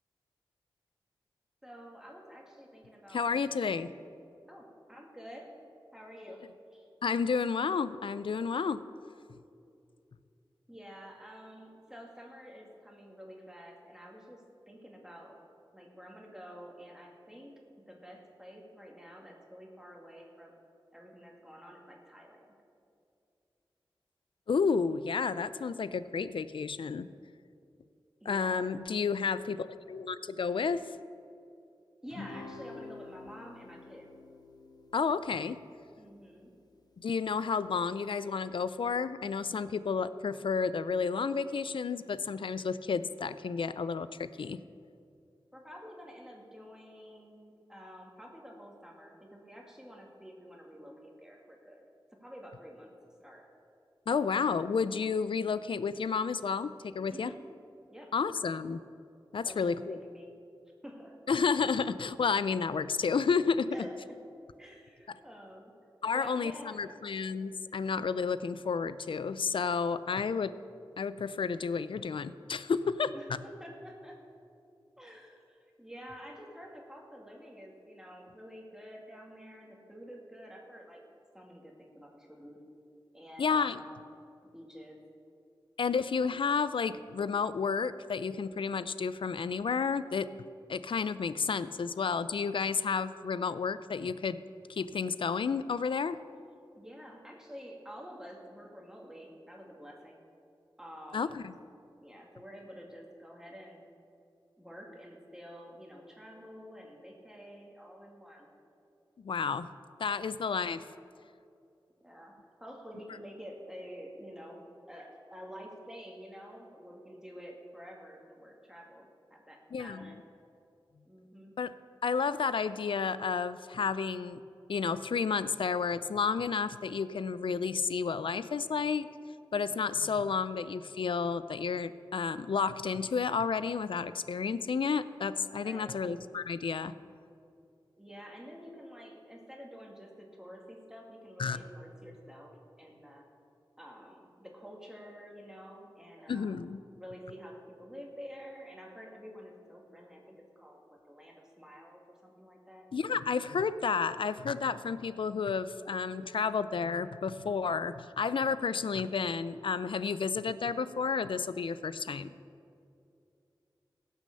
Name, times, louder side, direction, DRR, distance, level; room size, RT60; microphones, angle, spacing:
voice 1, 1.6-3.8 4.5-5.6 5.9-6.4 6.7-6.9 10.7-15.4 15.7-20.6 20.9-22.6 28.2-28.8 32.0-34.1 36.0-36.5 45.5-51.8 52.2-53.5 57.1-57.5 57.9-58.1 59.4-60.3 60.8-61.2 63.7-64.2 64.6-65.8 66.1-66.8 73.1-74.2 75.0-81.0 81.3-82.6 83.1-84.0 84.5-85.0 96.7-100.2 100.8-101.5 102.0-103.8 104.6-108.5 112.0-120.2 121.1-121.6 135.6-136.1 137.9-143.2 143.8-146.7 147.0-150.8 151.1-152.9, equal, 5° right, -1 dB, 2.4 m, -49 dB
voice 2, 3.1-3.9 7.0-8.8 24.5-27.1 28.3-30.9 34.9-35.6 37.0-44.6 54.1-57.3 58.1-58.8 59.3-60.0 61.3-63.7 66.0-70.5 71.0-73.1 83.4-83.8 85.8-90.3 90.7-94.4 94.7-96.2 101.1-101.5 109.2-109.7 110.0-110.8 119.7-120.0 121.6-121.7 122.0-124.4 124.7-129.1 129.5-136.9 141.4-141.6 146.3-146.8 152.9-162.3, left 5 dB, 75° left, 15 dB, 0.4 m, -31 dB
Guitar, 32.1-36.7, left 3 dB, 50° left, 1.3 m, -49 dB
16.0 x 6.4 x 6.7 m, 2.5 s
cardioid pair, 45°, 9 cm